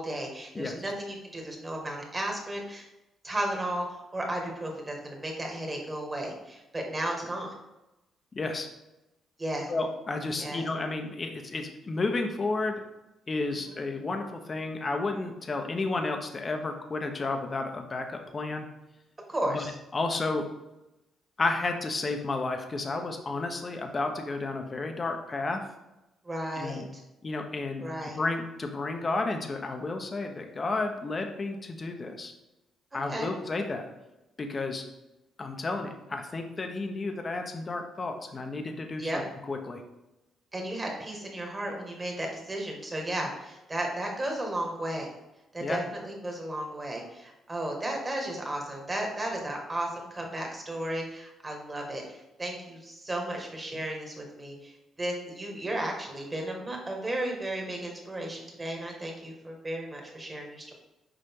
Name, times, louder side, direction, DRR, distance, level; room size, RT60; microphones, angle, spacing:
voice 1, 0.0-2.9 3.2-7.6 9.4-9.7 10.4-10.6 13.6-13.8 19.3-19.7 26.2-27.0 27.8-28.2 33.1-33.3 39.0-39.2 40.5-45.1 45.5-60.7, right 1 dB, 20° right, 1 dB, 1.9 m, -34 dB
voice 2, 0.5-0.9 8.3-8.7 9.7-12.8 13.3-18.6 19.5-19.7 19.9-20.4 21.4-25.6 26.6-26.9 27.2-27.8 28.2-32.3 32.9-33.8 34.4-34.8 35.4-39.2 39.5-39.8 45.6-45.8, left 3 dB, 35° left, 4 dB, 1.0 m, -32 dB
6.9 x 5.1 x 3.8 m, 0.96 s
cardioid pair, 90°, 0 cm